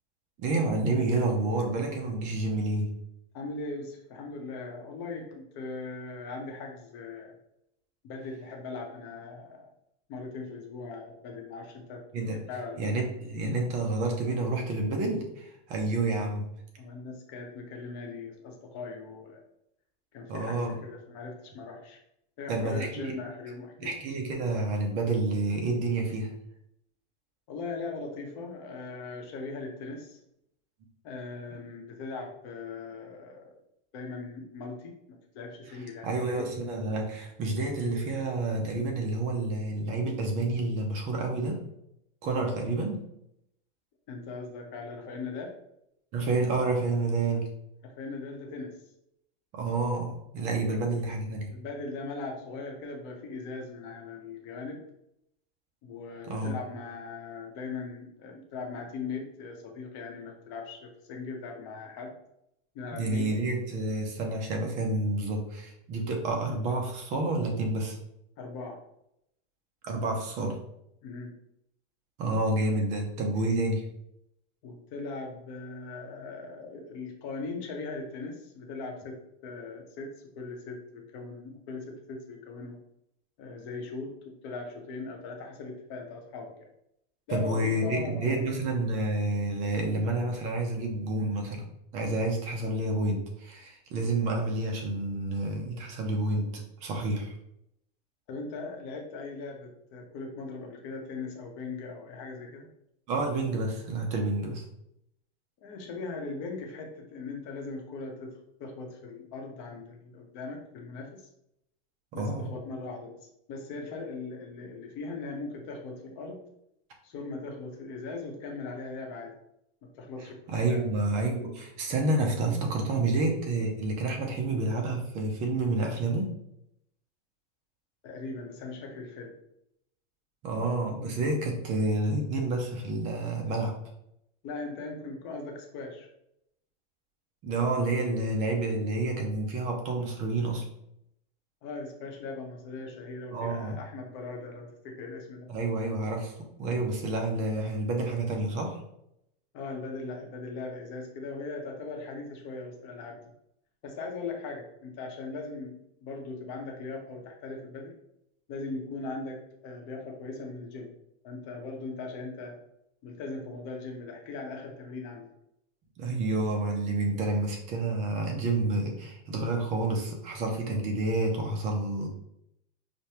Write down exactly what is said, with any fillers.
ليه يا معلمي؟ ايه الاخبار؟ بالك ايه ما بتجيش الجيم ليه؟ عامل ايه يا يوسف؟ الحمد لله. والله كنت آه، عندي حجز آه، بدل. بحب العب انا مرتين في الاسبوع بدل. ما اعرفش انت ايه ده؟ بتحبها ولا لا؟ يعني انت يعني انت غدرت بينا ورحت للبدل؟ ايوه يا عم. هو الناس كانت مكلماني في اصدقائي، وكان في حجز اه. كده فما عرفتش ما اروحش. ايه طب ما اخبار تحكي الجيم لي اخر يوم؟ واحكي لي. احكي لي كده عن البدل، ايه الدنيا فيها؟ والله لعبة لطيفة، آه، شبيهة للتنس. آم، بتلعب آه، دايما مالتي، ما بتتلعبش سنجل يعني ايوه ايوه، دايما. اصل انا مش ديت اللي فيها تقريبا اللي هو اللعيب الاسباني المشهور قوي ده، كونر تقريبا. انت قصدك على رافائيل نادال؟ رافائيل، اه رافائيل نادال. رافائيل نادال ده تنس. اه لا، يبقى البدل ده حاجه تانية. البادل ده ملعب صغير كده، بيبقى فيه ازاز من على الجوانب، اه وبتلعب مع دايما بتلعب مع تيم ميت صديق، يعني ما بتلعبش في سنجل، بتلعب مع حد اتنين على يعني اتنين. ديت، استنى عشان ابقى فاهم بالظبط. دي بتبقى اربعه في الصاله ولا اتنين بس؟ أربعة. اربعه في الصاله. مهم. اه جامد ده. طب وايه تاني؟ وبتلعب آه، القوانين شبيهة للتنس. بتلعب ست آه، سيتس، وكل ست بتكون كل ست سيتس بيكونوا آه، زي شوط، وبتلعب شوطين أو ثلاثة حسب اتفاق أنت وأصحابك يعني. طب لعبة لطيفة. وديت مثلا، آه، ل- لما انا مثلا عايز اجيب جون، مثلا عايز عايز يتحسب لي بوينت، لازم اعمل ايه عشان آه، يتحسب لي بوينت صحيح؟ طب أنت لعبت أي لعبة كرة مضرب قبل كده؟ تنس أو بينج أو أي حاجة زي كده؟ اه البنج بس، لعبت البنج بس. شبيهة للبنج في حتة إن أنت لازم الكرة تدخ- تخبط في الأرض عند اللي قدامك في المنافس. لازم اه تخبط مرة واحدة بس. بس هي الفرق ال- اللي اللي فيها إنها ممكن تخبط في الأرض ثم تخبط في الإزاز وتكمل عليها لعب عادي، ما بتخبطش في ايوه الإزاز. ايوه. استنى انا افت- افتكرتها، مش ديت آه، اللي كان احمد حلمي بيلعبها في فيلم من افلامه؟ تقريبا، بس أنا مش فاكر الفيلم. اه بس ديت كانت آه، اتنين بس في الملعب. لا، أنت يمكن يكون قصدك سكواش. ده اه اللي هي اللعيبه اللي هي كان فيها ابطال مصريين اصلا. اه، السكواش لعبة مصرية شهيرة، وفيها اه أحمد برادة لو تفتكر الاسم ده. ايوه ايوه عرفته، ايوه بس لا ال- البدل حاجه تانية صح؟ اه، البادل، لا البادل لعبة ازاز كده، وهي تعتبر حديثة شوية وسط الالعاب دي. بس عايز اقول لك حاجة، انت عشان لازم برضو تبقى عندك لياقة وتحترف البادل، لازم يكون عندك آه، لياقة كويسة من الجيم. فانت برضو انت عشان انت ملتزم في موضوع الجيم ده، احكي لي عن اخر تمرين عملت ايه. ايوه يا معلم، انت لما سبتنا الجيم اتغير خالص، حصل فيه تجديدات وحصل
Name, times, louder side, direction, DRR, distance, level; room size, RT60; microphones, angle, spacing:
voice 1, 0.4-2.9 12.1-12.4 12.8-16.5 20.3-20.7 22.5-23.1 23.8-26.3 36.0-41.6 42.2-43.0 46.1-47.5 49.5-51.5 56.3-56.6 62.9-68.0 69.8-70.6 72.2-73.8 87.3-91.7 91.9-96.5 96.8-97.3 103.1-104.6 112.1-112.5 120.5-126.3 130.4-133.8 137.4-140.7 143.3-143.8 145.5-146.3 146.6-148.8 166.0-172.1, right 2 dB, 20° right, 2 dB, 0.4 m, -29 dB
voice 2, 3.3-7.3 8.0-9.7 10.1-12.1 12.5-12.8 16.8-19.4 20.1-22.0 22.4-23.9 27.5-30.2 31.0-33.5 33.9-36.5 44.1-45.6 47.8-48.8 50.6-50.7 51.5-54.9 55.8-62.1 62.7-63.3 68.4-68.8 71.0-71.4 74.6-82.8 83.4-86.7 87.3-88.5 98.3-102.7 105.6-111.3 112.1-113.2 113.5-116.4 117.0-119.3 119.8-120.9 128.0-129.3 134.4-136.1 141.6-145.5 149.5-153.3 153.8-157.9 158.5-160.9 161.2-162.6 163.0-165.3, left 3 dB, 40° left, 1 dB, 0.8 m, -39 dB
4.9 x 2.2 x 2.8 m, 0.78 s
supercardioid pair, 160°, 35 cm